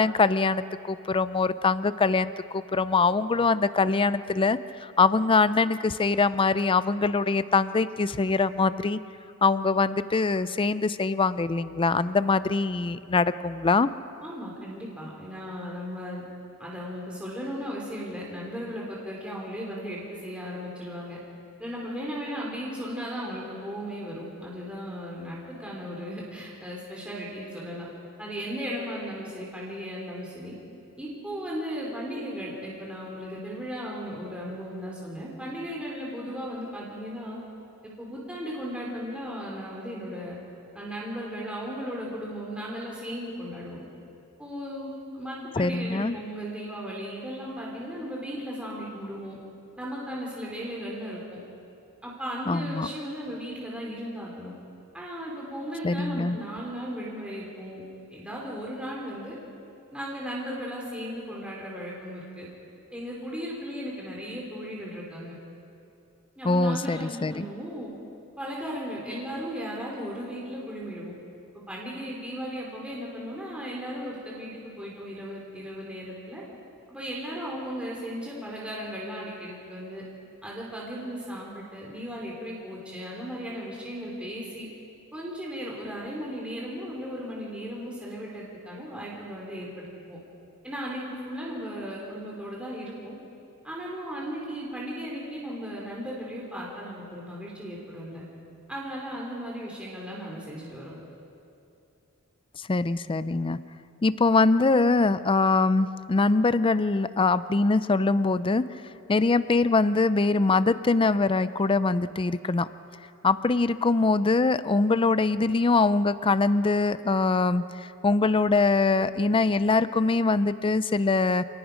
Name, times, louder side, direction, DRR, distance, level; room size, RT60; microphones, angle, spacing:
voice 1, 0.0-9.0 9.4-13.9 45.6-46.1 52.5-52.9 55.8-56.4 66.4-67.4 102.7-103.6 104.0-108.6 109.1-112.7 113.2-121.4, left 3 dB, 25° left, 15 dB, 0.4 m, -23 dB
voice 2, 14.2-16.2 16.6-21.2 21.6-27.9 28.2-30.6 31.0-37.4 37.8-40.4 40.7-43.8 44.4-49.4 49.8-51.4 52.0-54.5 54.9-57.8 58.1-59.4 59.9-62.5 62.9-65.3 66.4-67.9 68.4-71.1 71.7-76.4 76.9-80.0 80.4-84.7 85.1-90.2 90.6-93.2 93.6-98.2 98.7-100.9, equal, 5° right, -4 dB, 3.1 m, -36 dB
28.5 x 18.5 x 5.1 m, 2.7 s
head